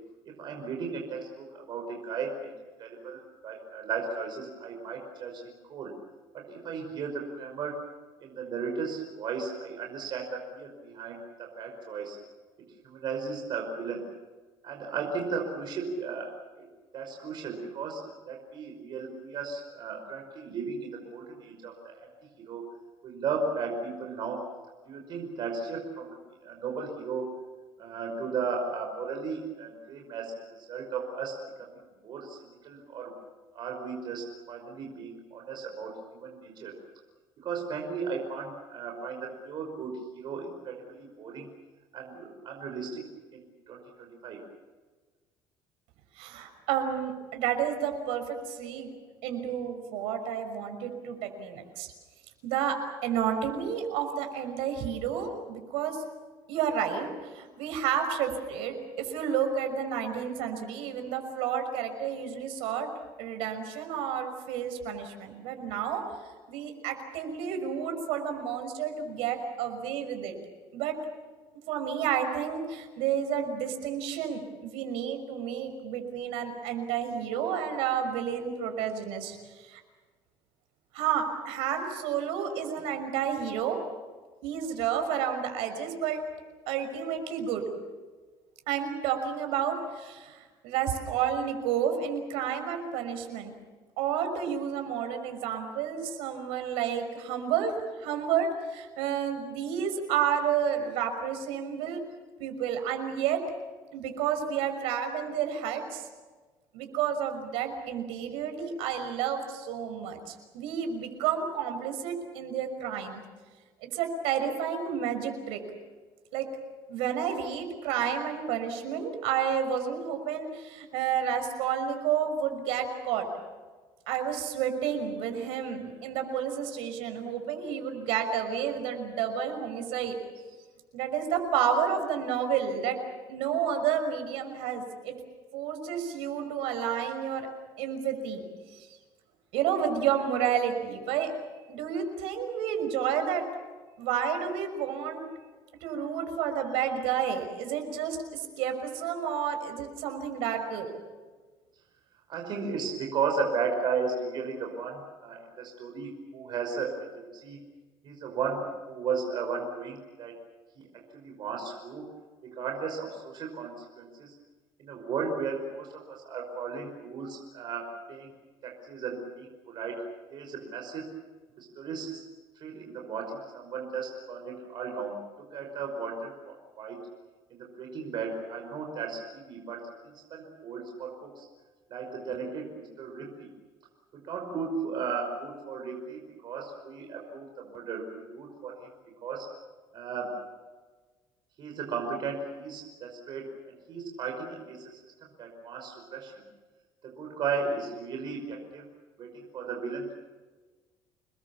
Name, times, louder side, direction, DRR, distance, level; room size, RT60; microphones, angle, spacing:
voice 1, 0.4-2.5 2.8-5.4 5.7-6.0 6.3-7.7 8.2-12.2 12.8-14.1 14.6-16.3 16.6-16.7 16.9-22.1 22.4-22.7 23.0-24.4 24.9-26.2 26.4-27.2 27.8-33.1 33.5-36.7 37.4-41.5 41.9-43.0 43.3-44.4 152.3-157.6 158.0-160.4 160.8-160.9 161.1-162.1 162.4-164.4 164.8-168.3 168.6-170.0 170.3-171.1 171.6-172.3 172.6-175.2 175.5-177.0 177.5-181.5 181.9-183.5 184.2-188.8 189.2-189.5 189.9-190.4 191.6-195.1 195.4-196.5 197.0-198.8 199.2-200.1, right 5 dB, 55° right, 2 dB, 5.4 m, -35 dB
voice 2, 46.2-48.9 49.2-51.9 52.4-56.0 56.5-62.9 63.2-66.0 66.5-70.3 70.7-71.0 71.7-79.8 80.9-83.8 84.4-86.2 86.7-87.6 88.7-93.5 94.0-102.0 102.4-103.4 103.9-106.1 106.7-113.2 113.8-115.6 116.3-116.5 116.9-123.3 124.1-130.5 130.9-133.0 133.3-135.2 135.5-137.5 137.8-138.4 138.7-139.0 139.5-141.3 141.7-143.4 144.0-145.3 145.8-150.9, right 8 dB, 90° right, 6 dB, 5.8 m, -30 dB
29.0 x 21.5 x 7.2 m, 1.3 s
cardioid pair, 125°, 9 cm